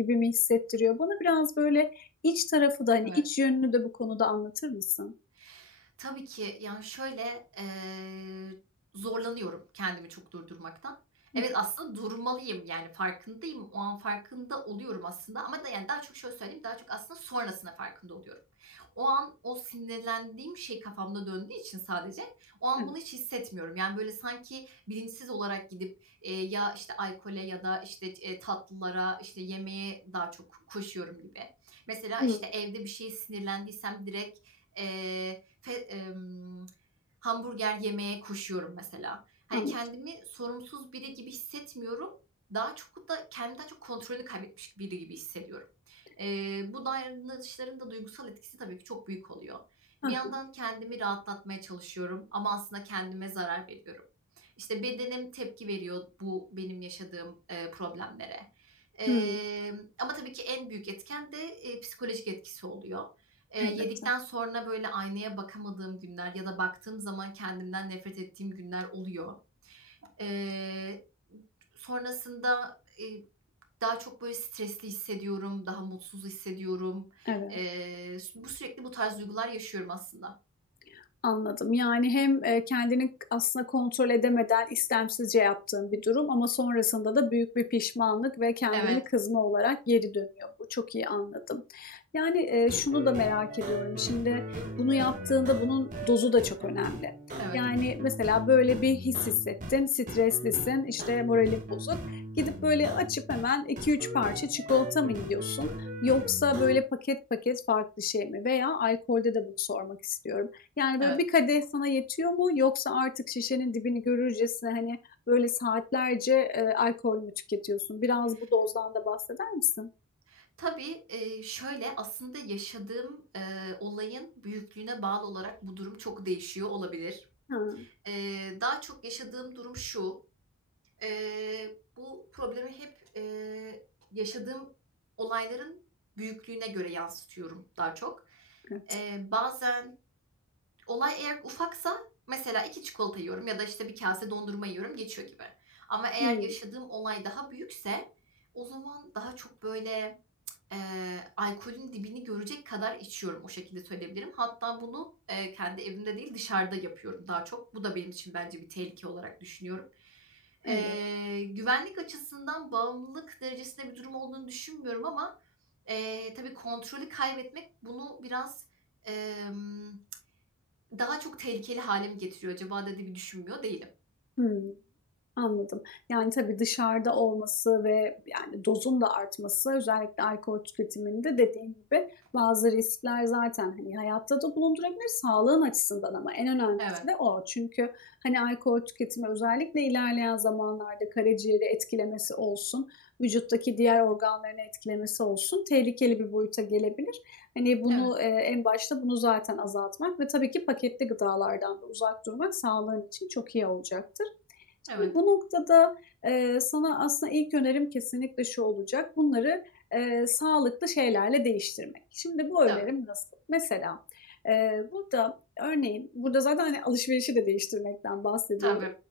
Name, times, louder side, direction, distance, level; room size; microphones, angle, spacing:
voice 1, 0.0-5.1 11.3-11.4 22.8-22.9 32.2-32.4 39.5-39.8 50.0-50.2 59.1-59.4 63.6-63.8 77.3-77.6 81.2-94.4 94.8-97.1 97.5-105.7 106.0-110.5 110.8-115.0 115.3-119.9 127.5-127.9 138.7-138.8 146.2-146.5 160.6-161.0 174.4-174.8 175.4-182.0 182.3-192.9 193.2-197.2 197.6-203.1 203.5-204.3 205.0-205.9 206.2-209.6 209.9-213.0 213.5-214.0 214.4-218.8, left 4 dB, 40° left, 0.5 m, -27 dB
voice 2, 5.4-8.6 8.9-11.0 11.3-35.4 35.6-36.7 37.2-39.2 39.5-42.1 42.5-49.6 50.0-54.0 54.4-63.1 63.5-69.3 69.6-71.0 71.3-71.4 71.7-73.2 73.8-80.3 88.7-89.0 97.4-97.6 111.0-111.2 120.3-127.2 127.8-130.2 131.0-133.8 134.1-134.7 135.2-135.8 136.2-138.6 138.9-139.9 140.9-148.0 148.5-150.1 150.7-165.3 165.9-168.5 169.0-170.0 170.9-173.9 186.8-187.0 197.9-198.1 204.9-205.1 212.7-212.8 218.6-218.9, right 2 dB, 70° right, 1.4 m, -36 dB
sound 1, 92.5-99.8 100.1-103.5 103.8-106.8, right 1 dB, 40° right, 1.8 m, -38 dB
7.3 x 5.6 x 2.5 m
head